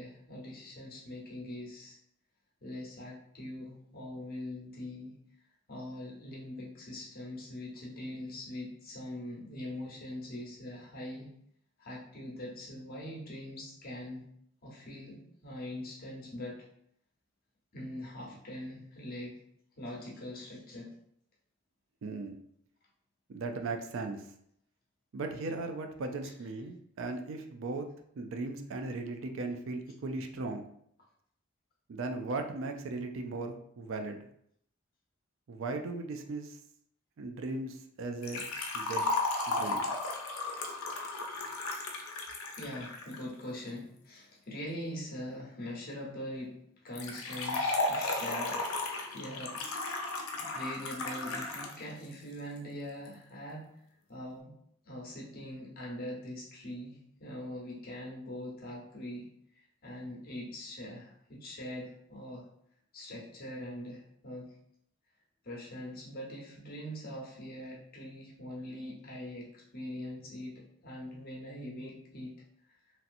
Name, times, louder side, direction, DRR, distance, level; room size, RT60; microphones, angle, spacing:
voice 1, 0.0-2.0 2.6-5.2 5.7-11.3 11.8-14.2 14.6-16.7 17.7-19.4 19.8-20.9 26.2-26.3 42.5-49.6 50.3-53.7 54.1-54.5 54.8-59.3 59.5-62.5 62.9-64.5 65.4-72.3, left 1 dB, 45° left, -3 dB, 0.9 m, -42 dB
voice 2, 22.0-22.4 23.3-24.2 25.1-27.9 28.2-30.7 31.9-34.2 35.5-36.6 37.2-39.1 39.5-39.9, right 3 dB, 65° right, 5 dB, 0.4 m, -37 dB
Liquid, 38.2-43.2 47.0-51.8 52.0-52.1 53.1-53.2, left 2 dB, 80° left, 0.5 m, -34 dB
3.1 x 2.8 x 2.5 m, 0.68 s
head